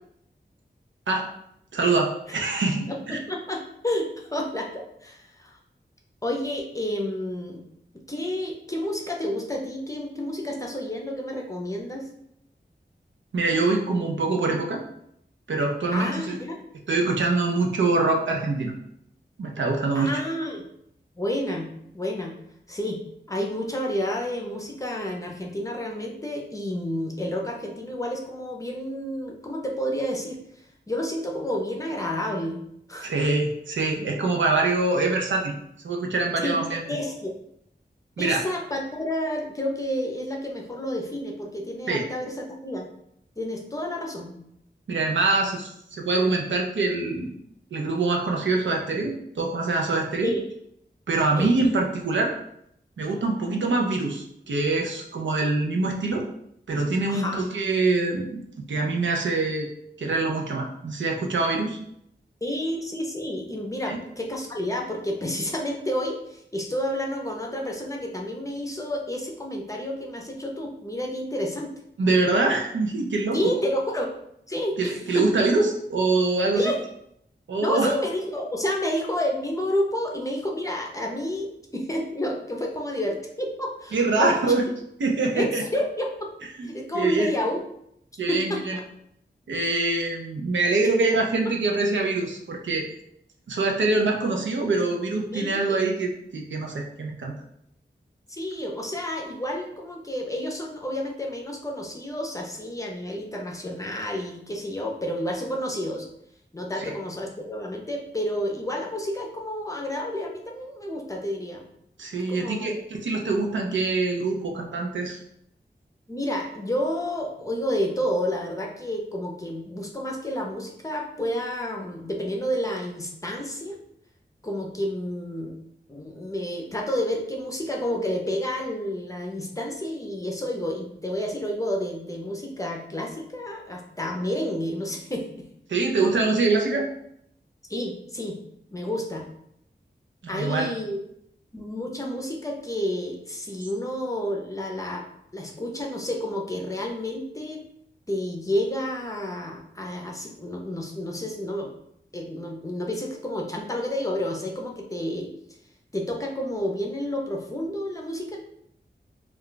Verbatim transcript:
Ah, saluda. Hola. Oye, em, ¿qué, qué música te gusta a ti? ¿Qué, qué música estás oyendo? ¿Qué me recomiendas? Mira, yo voy como un poco por época, pero actualmente Ah, estoy, ya. estoy escuchando mucho rock argentino. Me está gustando mucho. Ah, buena, buena. Sí, hay mucha variedad de música en Argentina realmente y el rock argentino igual es como bien, ¿cómo te podría decir? Yo lo siento como bien agradable. Sí, sí, es como para varios, es versátil. Se puede escuchar en varios Sí, ambientes. eso. Mira, Esa palabra creo que es la que mejor lo define porque tiene sí, alta versatilidad. Tienes toda la razón. mira, además se, se puede argumentar que el, el grupo más conocido es Soda Stereo. Todos conocen a Soda Stereo. Sí, Pero a mí en sí. particular me gusta un poquito más Virus, que es como del mismo estilo, pero tiene un Ajá. toque que a mí me hace quererlo mucho más. No sé si has escuchado Virus. Sí, sí, sí. Y mira, qué casualidad, porque precisamente hoy estuve hablando con otra persona que también me hizo ese comentario que me has hecho tú. Mira qué interesante. ¿De verdad? ¡Qué Sí, te loco! lo juro. Sí, ¿Que, que le gusta Virus o algo sí. así? No, Oh, sí, me dijo, o sea, me dijo el mismo grupo y me dijo, mira, a mí, lo que fue como divertido, qué raro. porque en serio, es Qué como un déjà bien, vu. qué bien, qué bien. Eh, me alegro que haya más gente que aprecia Virus, porque Soda Stereo es el más conocido, pero Virus tiene algo ahí que, que, que no sé, que me encanta. Sí, o sea, igual como que ellos son obviamente menos conocidos así a nivel internacional y qué sé yo, pero igual son conocidos. No tanto como Sí. Soda Stereo, obviamente, pero igual la música es como agradable. A mí también me gusta, te diría. Es Sí, ¿y a ti como, qué, qué estilos te gustan? ¿Qué grupos, cantantes? mira, yo oigo de todo, la verdad que como que busco más que la música pueda, dependiendo de la instancia, como que mm, me trato de ver qué música como que le pega a la instancia y eso oigo. Y te voy a decir, oigo de, de música clásica hasta merengue, no sé. ¿Sí? ¿Te gusta la música clásica? Sí, sí, me gusta. Ah, igual. Hay mucha música que si uno la, la, la escucha, no sé, como que realmente te llega a, a- así, no, no, no sé, no, eh, no, no pienses que es como chanta lo que te digo, pero o sea, como que te, te toca como bien en lo profundo la música.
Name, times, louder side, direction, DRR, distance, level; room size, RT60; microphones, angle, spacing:
voice 1, 1.7-3.2 13.3-14.8 15.5-16.4 16.9-18.7 19.4-20.2 33.0-35.6 35.8-36.8 38.2-38.4 41.9-42.0 44.9-47.3 47.7-50.3 51.1-52.3 53.0-56.3 56.7-58.4 58.7-59.7 60.0-61.8 63.9-64.0 72.0-73.5 74.8-76.7 77.5-77.9 83.9-84.6 85.0-85.6 86.6-86.7 86.9-87.3 88.2-88.8 89.5-92.9 93.5-97.3 106.8-106.9 112.0-115.2 135.7-136.9 140.2-140.7, right 3 dB, 90° right, 1 dB, 0.5 m, -24 dB
voice 2, 2.9-5.6 6.2-7.6 8.1-12.1 15.9-16.6 19.9-20.6 21.2-21.7 21.9-22.3 22.7-23.0 23.3-30.4 30.9-32.6 32.9-33.1 36.4-36.6 36.9-37.3 38.2-42.9 43.4-44.3 50.2-50.4 51.4-51.5 57.1-57.4 62.4-71.7 73.3-74.1 74.5-75.3 76.5-76.8 77.6-84.4 85.4-86.3 86.6-87.6 88.3-88.6 95.3-95.8 98.3-106.1 106.5-111.6 112.3-112.7 116.1-123.8 124.4-125.5 125.9-135.4 137.7-138.4 138.7-139.3 140.3-141.0 141.5-145.0 145.3-147.6 148.1-151.7 152.1-155.3 155.9-158.4, left 1 dB, 15° left, 0 dB, 0.5 m, -30 dB
2.3 x 2.2 x 3.7 m, 0.74 s
wide cardioid pair, 85°, 19 cm